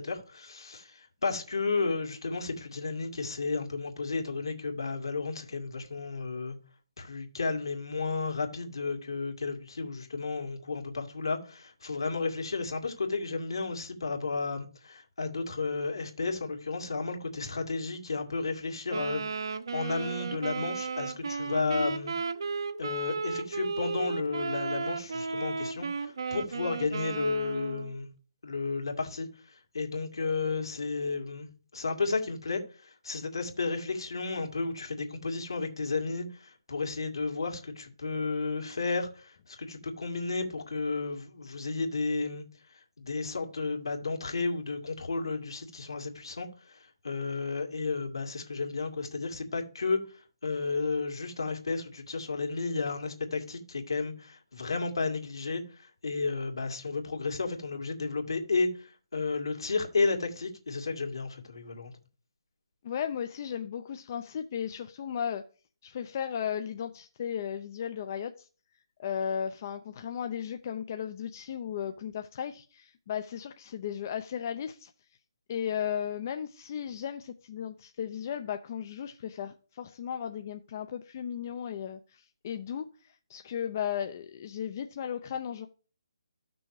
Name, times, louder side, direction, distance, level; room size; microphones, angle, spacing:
voice 1, 0.0-6.6 7.0-22.1 22.8-28.1 28.4-61.9, left 4 dB, 70° left, 2.2 m, -33 dB
Wind instrument woodwind instrument, 18.9-27.9, right 4 dB, 60° right, 0.8 m, -34 dB
voice 2, 62.8-65.4 65.8-68.5 69.0-74.9 75.5-85.7, left 8 dB, 40° left, 0.6 m, -35 dB
14.0 x 6.1 x 3.2 m
figure-of-eight pair, 145°, 3 cm